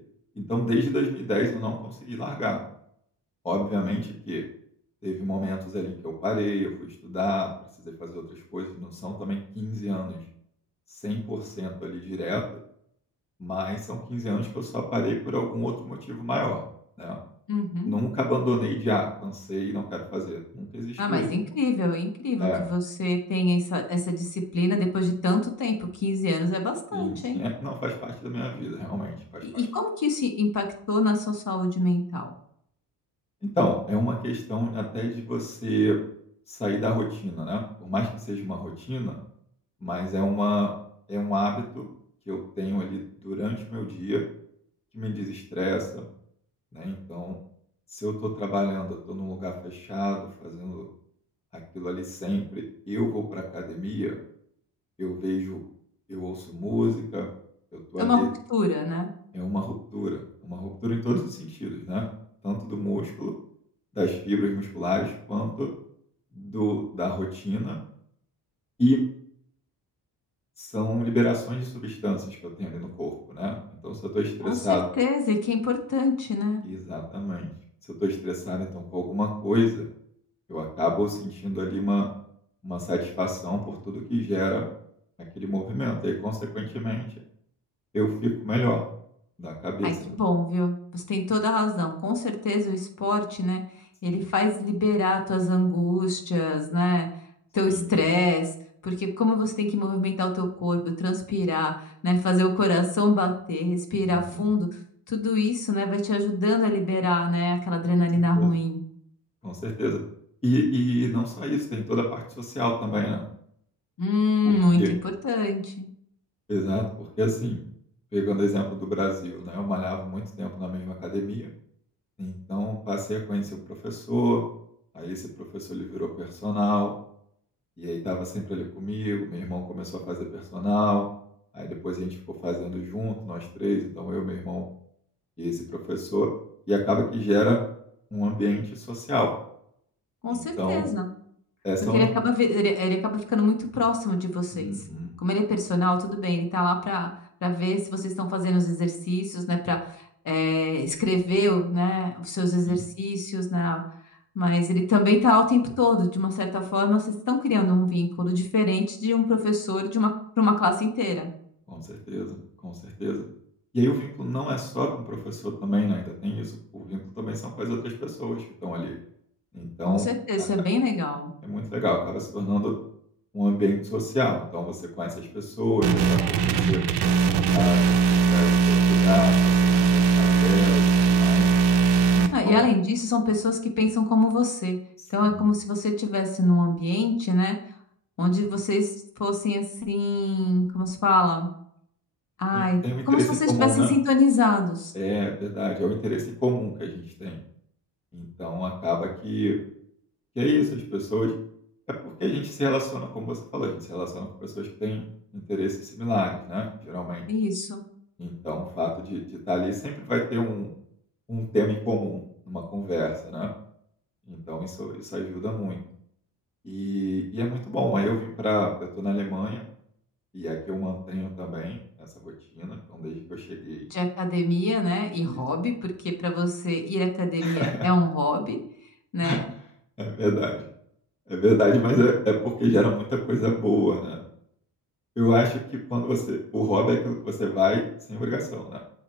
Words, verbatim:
Então desde dois mil e dez eu não consegui largar. Obviamente que teve momentos ali que eu parei, eu fui estudar, precisei fazer outras coisas, não são também quinze anos cem por cento ali direto, mas são quinze anos que eu só parei por algum outro motivo maior, né. Uhum. Nunca abandonei de: "Ah, cansei, não quero fazer", nunca Ah, existiu mas isso. incrível, incrível que É, você tenha essa essa disciplina depois de tanto tempo, quinze anos é sim, bastante, sim. hein. É, não, faz parte da minha vida, realmente, faz E e parte. como que isso impactou na sua saúde mental? Então, é uma questão até de você sair da rotina, né. Por mais que seja uma rotina, mas é uma é um hábito que eu tenho ali durante o meu dia, que me desestressa, né. Então, se eu estou trabalhando, eu estou num lugar fechado, fazendo aquilo ali sempre, eu vou para academia, eu vejo eu ouço música, eu estou É uma ali, ruptura, né. é uma ruptura, uma ruptura em todos os sentidos, né, tanto do músculo, das fibras musculares, quanto do da rotina, e são liberações de substâncias que eu tenho ali no corpo, né. Então se eu estou Com estressado, certeza, e que é importante, né. exatamente. Se eu estou estressado, então, com alguma coisa, eu acabo sentindo ali uma uma satisfação por tudo que gera aquele movimento, e aí consequentemente eu fico melhor da Ai, cabeça. que bom, viu. Você tem toda a razão. Com certeza o esporte, né, ele Sim, faz liberar tuas angústias, né, teu sim, estresse, porque como você tem que movimentar o teu corpo, transpirar, né, fazer o coração bater, respirar uhum, fundo, tudo isso, né, vai te ajudando a liberar, né, aquela com adrenalina certeza, ruim. com certeza. E e não só isso, tem toda a parte social também, né, Hum, muito porque importante. exato, porque assim, pegando o exemplo do Brasil, né, eu malhava muito tempo na mesma academia, então passei a conhecer o professor, aí esse professor ele virou personal, e aí estava sempre ali comigo, meu irmão começou a fazer personal, aí depois a gente ficou fazendo junto, nós três, então eu, meu irmão e esse professor, e acaba que gera um ambiente social. Com Então, certeza. essa é Porque ele uma acaba vi ele ele acaba ficando muito próximo de vocês. uhum, Como ele é personal, tudo bem, ele tá lá para pra ver se vocês estão fazendo os exercícios, né, para escrever o né, os seus sim, exercícios, né, mas ele também tá lá o tempo todo, de uma certa forma vocês estão criando um vínculo diferente de um professor de uma para uma classe inteira. com certeza, com certeza. E aí o vínculo não é só com o professor também, né, ainda tem isso, o vínculo também são com as outras pessoas que estão ali. Com Então, certeza, isso é aca bem legal. é muito legal, acaba se tornando um ambiente social, então você conhece as pessoas, você sabe que você, ah, deve cuidar, você tem que gostar delas e tudo mais. Ah, e Então além disso, são pessoas que pensam como você. Então é como sim, se você estivesse num ambiente, né, onde vocês fossem assim, como se fala? tem Ai, tem um como se interesse vocês comum, estivessem né. sintonizados. É verdade, é o interesse comum que a gente tem. Então acaba que que é isso, as pessoas é porque a gente se relaciona, como você falou, a gente se relaciona com pessoas que têm interesses similares, né, geralmente. Isso. Então o fato de de estar ali sempre vai ter um um tema em comum numa conversa, né. Então isso isso ajuda muito. E e é muito bom, aí eu vim pra eu estou na Alemanha, e aqui eu mantenho também essa rotina, então desde que eu cheguei De academia, né, e isso. hobby, porque para você ir à academia é um hobby, né. É verdade, é verdade, mas é é porque gera muita coisa boa, né. Eu acho que quando você o hobby é aquilo que você vai sem obrigação, né.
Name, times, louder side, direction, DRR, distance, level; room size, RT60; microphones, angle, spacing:
voice 1, 0.4-2.6 3.4-4.4 5.0-7.5 7.8-10.2 10.9-12.4 13.4-16.6 17.0-17.2 17.8-21.3 22.4-22.6 26.9-29.4 33.4-36.0 36.5-39.2 39.8-40.7 41.1-41.9 42.3-44.2 44.9-46.1 46.7-47.3 47.9-50.9 51.7-54.2 55.0-55.6 56.1-57.3 57.7-58.3 59.3-62.1 62.4-63.3 63.9-65.7 66.3-67.8 68.8-69.0 70.6-74.9 76.6-77.5 78.0-79.9 80.5-82.1 82.6-84.6 85.3-87.0 87.9-88.8 89.4-90.1 94.1-94.2 97.7-98.0 104.0-104.4 108.3-108.5 109.4-110.0 110.4-113.2 114.4-114.9 116.5-117.6 118.1-121.5 122.2-123.6 123.8-124.4 124.9-126.9 127.8-131.1 131.5-132.2 132.4-134.7 135.4-136.3 136.7-137.6 138.1-139.3 140.3-140.9 141.6-142.1 144.5-145.1 152.6-152.8 161.7-162.4 162.6-163.2 163.7-169.0 169.5-170.1 170.4-170.5 171.4-172.7 173.3-176.8 177.5-181.5 182.1-182.6 185.2-185.4 192.5-193.9 194.9-197.4 198.1-199.6 200.3-201.3 202.0-205.0 205.5-207.3 208.2-210.7 211.3-213.5 214.3-215.8 216.6-219.6 220.3-223.9 225.2-225.4 227.4-227.9 229.2-229.4 230.0-230.6 231.3-234.2 235.2-235.6 235.9-237.8 238.1-238.8, left 1 dB, 15° left, -2 dB, 1.3 m, -28 dB
voice 2, 17.5-17.9 21.0-25.7 26.0-27.4 29.4-32.3 58.0-59.1 74.4-74.6 75.0-76.6 89.8-93.6 94.0-97.1 97.5-98.5 98.8-104.7 105.1-108.8 114.0-115.9 140.2-141.1 141.9-144.7 145.2-147.1 147.4-149.8 150.2-153.8 154.3-160.1 160.4-161.3 169.9-171.3 182.3-184.8 185.1-187.6 188.2-188.9 189.2-191.5 192.4-194.9 207.3-207.8 223.9-228.6 229.1-229.4, left 2 dB, 45° left, 4 dB, 1.1 m, -24 dB
sound 1, 175.8-182.3, right 5 dB, 75° right, 0.6 m, -20 dB
7.7 x 4.2 x 3.0 m, 0.64 s
cardioid pair, 125°, 41 cm